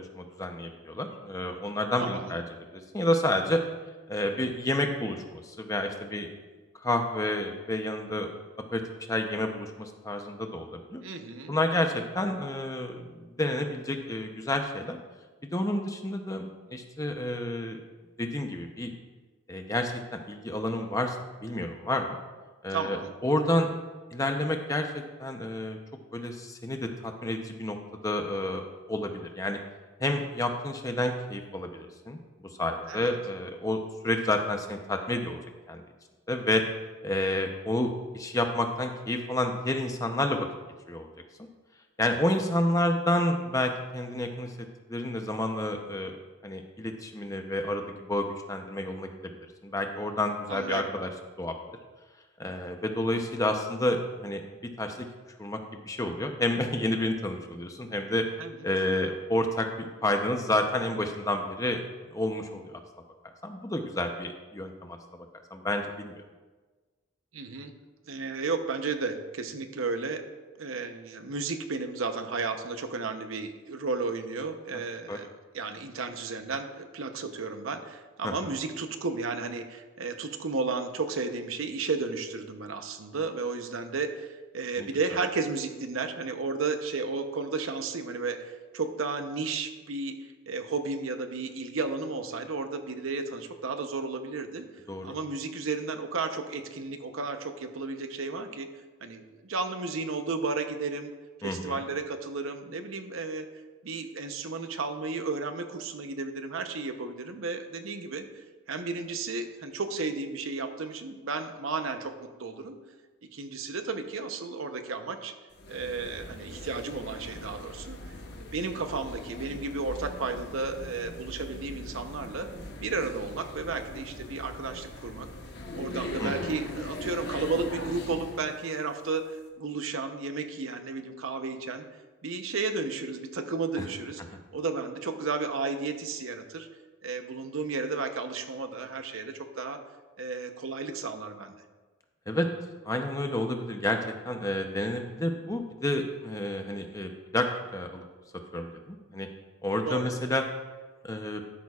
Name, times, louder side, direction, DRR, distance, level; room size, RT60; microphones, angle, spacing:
voice 1, 0.0-2.4 2.7-3.6 4.1-6.3 6.7-8.3 8.7-8.8 9.1-11.0 11.5-15.0 15.5-17.8 18.2-18.9 19.5-22.2 22.6-23.7 24.1-25.8 26.1-27.8 28.0-29.6 30.0-35.4 35.7-35.8 36.3-36.6 37.0-40.5 40.9-41.1 41.4-41.5 42.0-44.6 44.9-46.1 46.4-49.1 49.6-51.1 51.4-51.6 52.4-54.4 54.8-55.1 55.4-58.3 58.6-61.8 62.1-62.7 63.4-65.0 65.5-66.2 74.7-74.8 75.1-75.2 78.2-78.3 84.8-84.9 94.9-95.1 101.4-101.8 126.2-126.5 133.8-133.9 142.3-142.5 142.8-144.0 144.3-148.0 148.5-149.3 149.6-150.4 151.0-151.4, left 1 dB, 15° left, 4 dB, 0.7 m, -30 dB
voice 2, 2.0-2.3 11.0-11.6 22.7-23.1 32.9-33.1 50.5-50.9 58.4-58.6 67.3-67.7 68.1-70.2 70.6-98.7 99.0-101.1 101.4-103.5 103.8-112.1 112.4-112.8 113.3-115.3 115.7-118.1 118.4-122.5 122.8-125.3 125.7-129.3 129.6-131.8 132.2-134.2 134.5-136.7 137.0-139.8 140.2-141.5 149.8-150.1, right 4 dB, 90° right, 7 dB, 0.8 m, -33 dB
sound 1, 115.5-128.5, left 1 dB, 55° left, 1.2 m, -41 dB
12.5 x 11.0 x 2.4 m, 1.3 s
head